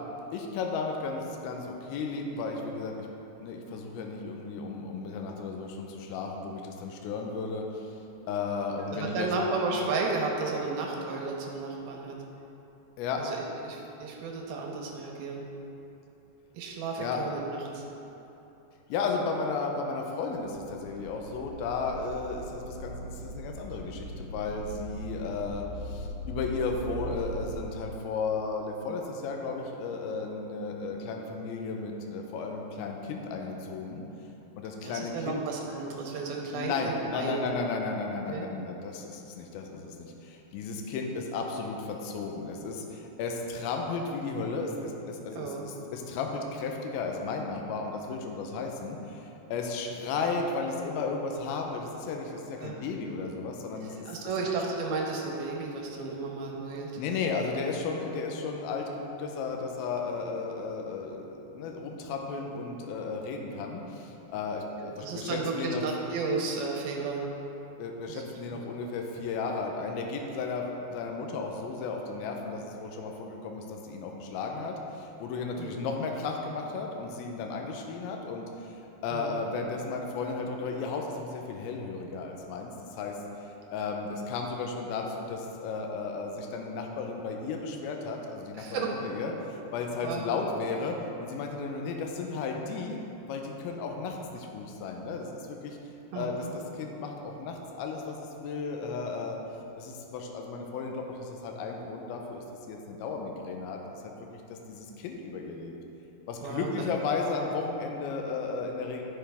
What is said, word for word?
ich kann damit ganz, ganz okay leben, weil ich, wie gesagt, ich, ne, ich versuche ja nicht irgendwie um, um Mitternacht oder so schon zu schlafen, wo mich das dann stören würde. Äh, da hat dein Nachbar aber Schwein gehabt, dass er eine Nachteule zum Nachbarn hat. Ja. Also ich, ich würde da anders reagieren. Ich schlafe ja gerne nachts. Ja, also bei meiner, bei meiner Freundin ist es tatsächlich auch so. Da äh, ist, das was ganz, ist das eine ganz andere Geschichte, weil sie äh, über ihr äh, sind halt vor vorletztes Jahr, glaube ich, äh, eine äh, kleine Familie mit äh, vor allem einem kleinen Kind eingezogen. Und das kleine das ist ja noch was anderes, wenn so ein kleines nein, Kind. Nein, nein, nein, nein, nein, nein, nein, nein, nein, das ist es nicht, das ist es nicht. Dieses Kind ist absolut verzogen. Es ist, es trampelt wie die Hölle. Es, ist, es, es, es, es, es trampelt kräftiger als mein Nachbar und das will schon was heißen. Es schreit, weil es immer irgendwas haben will. Das ist ja nicht, das ist ja kein Baby oder sowas, sondern es ist. Achso, ich dachte, du meintest ein Baby, was dann immer mal heult. Nee, nee, also der ist schon, der ist schon alt genug, dass er, dass er äh, ne, rumtrappeln und äh, reden kann. Äh, das, das ist dann wirklich ein Erziehungsfehler. Wir schätzen den noch ungefähr vier Jahre alt ein. Der geht seiner, seiner Mutter auch so sehr auf die Nerven, dass es wohl schon mal vorgekommen ist, dass sie ihn auch geschlagen hat, wodurch er natürlich noch mehr Krach gemacht hat und sie ihn dann angeschrien hat. Und äh, währenddessen meine Freundin halt, weil ihr Haus ist auch sehr viel hellhöriger als meins. Das heißt, ähm, es kam sogar schon dazu, dass äh, sich dann die Nachbarin bei ihr beschwert hat, also die Nachbarin bei ihr, weil es halt so laut wäre. Und sie meinte dann, nee, das sind halt die, weil die können auch nachts nicht ruhig sein. Ne? Das ist wirklich, äh, das, das Kind macht auch nachts alles, was es will. Äh, es ist, also meine Freundin glaubt, dass das halt ein Grund dafür ist, dass sie jetzt eine Dauermigräne hat. Das ist halt wirklich, dass dieses Kind über ihr lebt. Was glücklicherweise am Wochenende äh, in der Regel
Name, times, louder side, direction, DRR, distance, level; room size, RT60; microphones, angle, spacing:
voice 1, 0.3-3.1 3.4-8.0 8.3-9.5 13.0-13.2 17.0-17.2 18.9-34.0 34.6-35.4 36.5-54.1 57.0-65.8 67.8-82.7 83.0-83.2 83.7-93.0 93.3-95.8 96.1-96.4 96.7-99.4 99.8-105.7 106.3-109.0, left 4 dB, 75° left, 2 dB, 2.4 m, -34 dB
voice 2, 8.9-12.2 13.2-13.4 13.6-15.4 16.5-17.8 34.8-37.4 38.3-38.5 45.4-45.7 52.6-52.7 54.1-56.9 64.8-67.3 68.1-68.2 68.5-68.6 75.6-75.8 79.1-79.3 88.5-89.0 90.0-90.3 96.1-96.5 106.4-106.9, right 4 dB, 75° right, 0 dB, 2.5 m, -33 dB
sound 1, 20.4-27.6, right 1 dB, 45° right, 1.1 m, -40 dB
13.0 x 5.7 x 3.4 m, 2.9 s
omnidirectional pair, 4.9 m